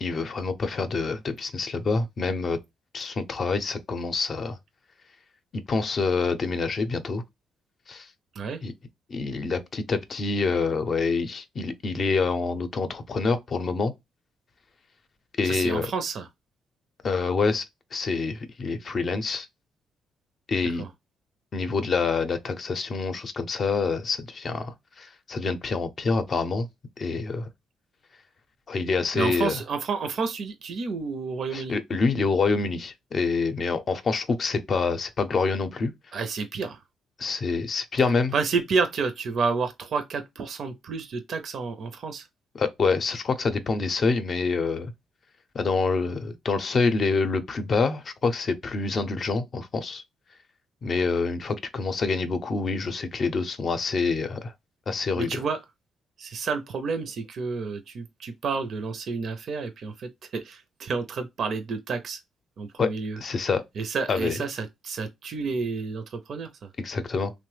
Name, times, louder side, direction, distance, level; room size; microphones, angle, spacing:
voice 1, 0.0-2.6 2.9-4.6 5.5-7.2 7.9-8.1 8.6-8.7 9.1-13.9 15.4-15.9 17.0-17.7 17.9-19.5 20.5-20.8 21.5-26.7 27.0-27.5 28.7-29.6 31.5-35.9 37.2-38.3 42.6-44.9 45.5-50.0 50.8-54.5 54.9-55.4 62.8-62.9 63.2-63.6 64.1-64.4 66.8-67.3, left 4 dB, 45° left, 0.5 m, -26 dB
voice 2, 15.4-16.3 20.6-20.9 29.1-31.7 36.1-36.8 38.3-42.3 55.1-55.6 56.2-62.2 62.6-63.2 63.8-66.7, right 5 dB, 60° right, 0.4 m, -30 dB
3.0 x 2.1 x 3.1 m
cardioid pair, 90°, 0 cm